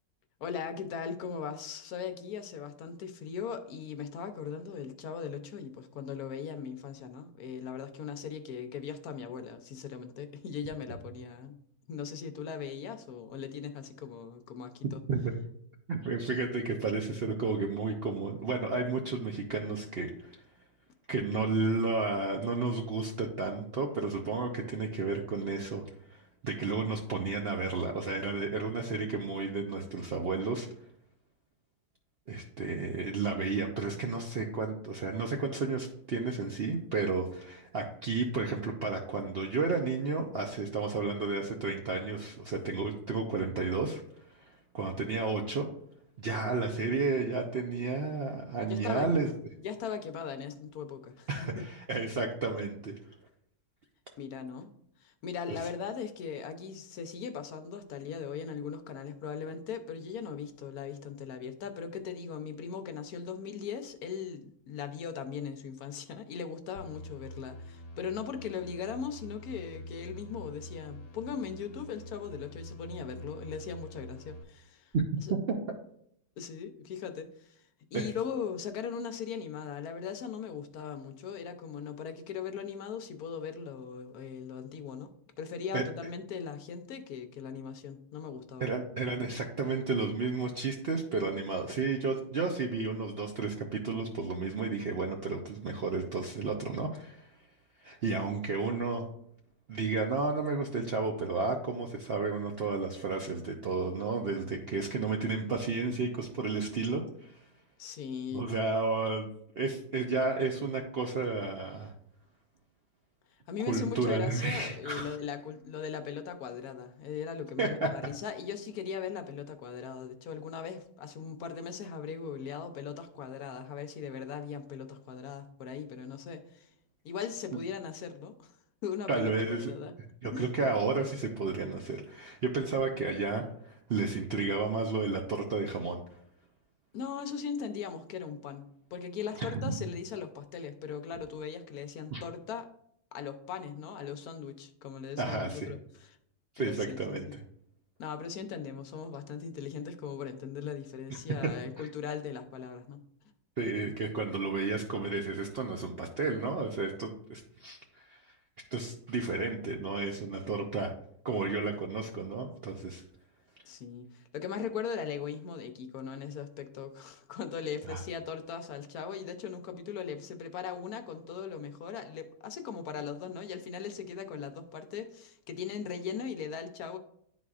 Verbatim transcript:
Hola, ¿qué tal? ¿Cómo vas? Soy aquí, hace bastante frío y me estaba acordando del Chavo del Ocho y pues cuando lo veía en mi infancia, ¿no? Eh, la verdad es que una serie que, que vio hasta mi abuela, sinceramente, y ella me la ponía. No sé si tú la veías o, o le tienes así como, como asquito. Fíjate que parece ser como que muy común. Bueno, hay muchos mexicanos que, que no, lo- no nos gusta tanto, pero supongo que tiene que ver con eso, de que luego nos ponían a verla. O sea, era, de- era una serie que muy de nuestros abuelos este, la veían, pero es que no sé cuánto, o sea, no sé cuántos años tienes en sí, pero aquí, por ejemplo, para cuando yo era niño, hace, estamos hablando de hace treinta años, o sea, tengo, tengo cuarenta y dos. Cuando tenía ocho, ya la serie ya tenía Ya estaba, añales. ya estaba quemada en, es- en tu época. Exactamente. Mira, ¿no? Mira, la Es- verdad es que aquí se sigue pasando hasta el día de hoy en algunos canales probablemente, pero yo ya no he visto, la he visto en tela abierta, pero ¿qué te digo? Mi primo que nació el dos mil diez, él la vio también en su infancia y le gustaba mucho verla, pero no porque lo obligáramos, sino que, que él mismo decía, pónganme en YouTube El Chavo del Ocho y se ponía a verlo, y le hacía mucha gracia. Eso- Sí, fíjate. Y luego sacaron una serie animada. La verdad esa no me gustaba mucho. Era como, no, ¿para qué quiero verlo animado si puedo verlo eh, lo antiguo, ¿no? Prefería er- totalmente la gente que, que la animación. No me gustaba. Eran, eran exactamente los mismos chistes, pero animados. Sí, yo, yo sí vi unos dos, tres capítulos por lo mismo y dije, bueno, pero pues mejor entonces el otro, ¿no? Y aunque uno diga, no, no me gusta el Chavo, pero ah, cómo se sabe uno todas las frases de todo, ¿no? Desde que es que no me tienen paciencia y cosas por el estilo. O Sí. sea, es, es ya es una cosa A mí me hace mucha cultural en gracia eh, México. lo de la, cul- lo de la pelota cuadrada. Era lo que más me daba risa. Y yo sí quería ver la pelota cuadrada. De hecho, alguna vez, hace un par de meses, habré googleado pelotas cuadradas. A ver si de verdad habían pelotas cuadradas por ahí, pero no sé. Igual se pudieran hacer, ¿no? Una Tal pelota vez, cuadrada. yo creo que ahora sí se podrían hacer. Yo pensaba que allá les intrigaba más lo de la torta de jamón. No, eso sí entendíamos que era un pan, porque aquí las tortas se le dice a los pasteles, pero claro, tú veías que le decían torta a los panes, ¿no? A los sándwiches, como le decimos Ajá, nosotros. sí, sí, Pero sí, sí, sí. exactamente. No, pero sí entendemos, somos bastante inteligentes como para entender la diferencia eh, cultural de las palabras, ¿no? Sí, que cuando lo veías comer dices, esto no es un pastel, ¿no? O sea, esto es, esto es diferente, no es una torta como yo la conozco, ¿no? Entonces, Sí. Lo que más recuerdo era el egoísmo de Kiko, ¿no? En ese aspecto, cuando le ah, ofrecía tortas al chavo y de hecho en un capítulo le, se prepara una con todo lo mejor, a- le hace como para los dos, ¿no? Y al final él se queda con las dos partes que tienen relleno y le da al chavo.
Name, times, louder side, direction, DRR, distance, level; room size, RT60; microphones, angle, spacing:
voice 1, 0.4-11.6 11.9-15.0 48.6-49.1 49.6-51.3 51.5-51.6 54.2-54.7 55.0-74.9 75.2-75.3 76.4-77.6 77.9-85.1 85.4-88.7 107.8-108.4 113.5-126.7 127.0-128.5 128.8-129.9 130.2-130.5 136.9-142.7 143.1-146.2 146.6-147.4 148.0-153.0 163.6-177.0, left 7 dB, 65° left, 8 dB, 1.1 m, -39 dB
voice 2, 15.9-20.4 21.1-25.8 26.1-30.7 32.3-44.0 44.3-45.7 46.2-49.3 51.3-52.9 74.9-75.0 77.9-78.1 85.7-85.8 88.6-97.3 97.8-99.1 99.7-107.4 108.3-109.3 109.6-111.9 113.7-115.2 117.6-118.0 129.1-129.8 130.2-136.0 139.4-139.6 142.1-142.2 145.2-145.7 146.5-147.4 153.6-158.3 158.7-160.9 161.2-163.0 167.9-168.0, right 4 dB, 75° right, 2 dB, 0.5 m, -32 dB
sound 1, 66.8-74.4, left 1 dB, 50° left, 1.4 m, -46 dB
11.0 x 4.1 x 2.4 m, 0.70 s
omnidirectional pair, 1.8 m